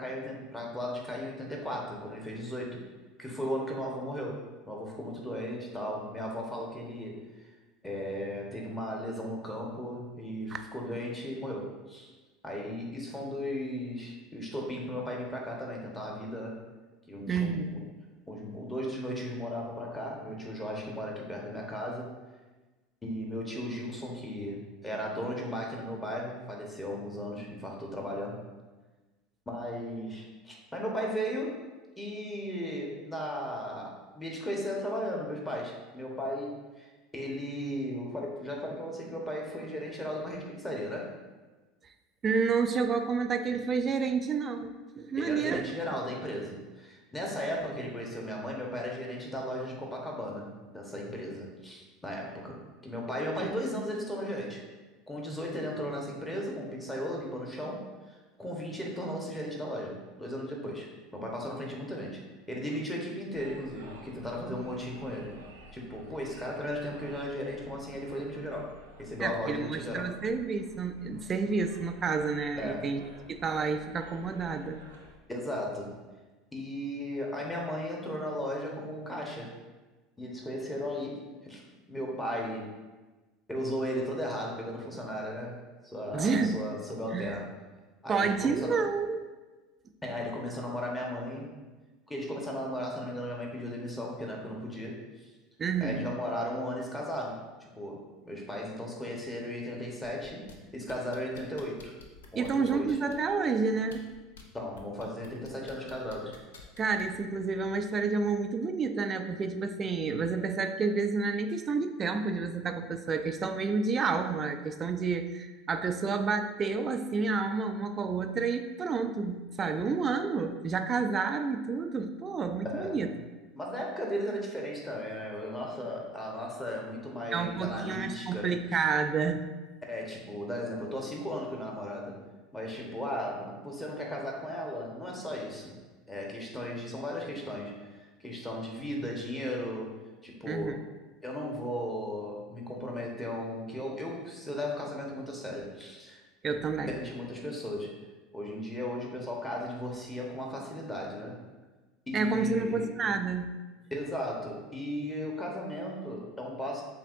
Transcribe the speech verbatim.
para o lado de cair em oitenta e quatro, quando ele fez dezoito, que foi o ano que meu avô morreu. Meu avô ficou muito doente e tal. Minha avó fala que ele é, teve uma lesão no campo e ficou doente e morreu. Aí isso foi um dos estopim pro meu pai vir pra cá também, tentar uma vida que um, um, um, dois dos meus tios moravam pra cá. Meu tio Jorge, que mora aqui perto da minha casa, e meu tio Gilson, que era dono de um bar aqui no meu bairro, faleceu há alguns anos, infartou trabalhando. Mas, mas meu pai veio e na... me conheceram trabalhando, meus pais. Meu pai, ele... Eu falei, já falei pra você que meu pai foi gerente geral de uma rede de pizzaria, né? Não chegou a comentar que ele foi gerente, não. Ele era gerente geral da empresa. Nessa época que ele conheceu minha mãe, meu pai era gerente da loja de Copacabana, dessa empresa, na época. Que meu pai, meu pai, dois anos ele se tornou gerente. Com dezoito ele entrou nessa empresa, com pizzaiolo, limpando o chão. Com vinte ele tornou-se gerente da loja, dois anos depois. Meu pai passou na frente de muita gente. Ele demitiu a equipe inteira, inclusive, porque tentaram fazer um montinho com ele. Tipo, pô, esse cara também era tempo que ele já era gerente, como assim ele foi demitido geral? Recebeu é, porque ele mostrou serviço, serviço, no caso, né? É. E tem gente que tá lá e fica acomodada. Exato. E aí minha mãe entrou na loja como um caixa. E eles conheceram aí. Meu pai usou ele todo errado, pegando funcionária, né? Sua, sua subalterna. Pode não. É, aí ele começou a namorar minha mãe. Porque eles começaram a namorar, se não me engano, minha mãe pediu demissão, porque na época eu não podia. Uhum. Aí eles namoraram um ano e se casaram. Tipo, meus pais então se conheceram em oitenta e sete e se casaram em oitenta e oito. E estão juntos até hoje, né? Então, vão fazer trinta e sete anos de casados. Cara, isso inclusive é uma história de amor muito bonita, né? Porque, tipo assim, você percebe que às vezes não é nem questão de tempo de você estar com a pessoa, é questão mesmo de alma, é questão de a pessoa bateu assim a alma uma com a outra e pronto, sabe? Um ano, já casaram e tudo, pô, muito é. bonito. Mas na época deles era diferente também, né? A nossa, a nossa é muito mais. É um pouquinho mais complicada. É, tipo, vou dar exemplo, eu tô há cinco anos com minha namorada. Mas tipo, ah, você não quer casar com ela? Não é só isso. É questões, são várias questões. Questão de vida, dinheiro, tipo, uhum. eu não vou me comprometer um. Que eu, eu, eu levo o casamento muito a sério. Eu também. Depende de muitas pessoas. Hoje em dia, hoje o pessoal casa e divorcia com uma facilidade, né? E, é como se não fosse nada. Exato. E o casamento é um passo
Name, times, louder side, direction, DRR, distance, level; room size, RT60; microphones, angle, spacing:
voice 1, 0.0-2.8 3.2-7.5 7.8-12.1 12.4-16.6 17.1-17.8 18.3-22.1 23.0-28.4 29.5-31.6 32.0-41.1 45.2-52.6 52.8-54.6 55.1-57.8 58.1-62.2 62.5-65.3 65.7-68.7 69.0-70.1 72.6-72.9 75.3-75.9 76.5-79.5 80.2-82.7 83.5-85.6 85.8-87.5 88.0-88.8 90.0-91.5 92.1-95.0 95.8-97.4 97.8-100.4 100.7-101.9 102.3-103.0 104.5-106.4 122.6-123.0 123.5-128.8 129.9-132.2 132.5-135.8 136.1-139.9 140.2-140.8 141.2-146.2 146.9-147.9 148.3-151.4 152.1-152.9 153.9-156.8, equal, 10° left, -2 dB, 1.2 m, -36 dB
voice 2, 17.3-17.8 42.2-45.6 53.4-53.5 69.2-73.0 73.3-74.8 86.1-86.6 87.1-87.4 88.1-89.2 95.6-96.1 102.4-104.0 106.8-123.1 127.3-129.4 140.5-140.8 146.4-146.9 152.1-153.5, right 4 dB, 30° right, 7 dB, 0.4 m, -30 dB
sound 1, 63.3-75.2, equal, 80° right, 0.7 m, -52 dB
sound 2, 100.0-100.5 100.9-103.3 103.8-104.4 104.8-107.2 108.2-108.3, left 6 dB, 75° left, 0.5 m, -51 dB
7.2 x 2.8 x 2.6 m, 1.2 s
figure-of-eight pair, 75°, 0 cm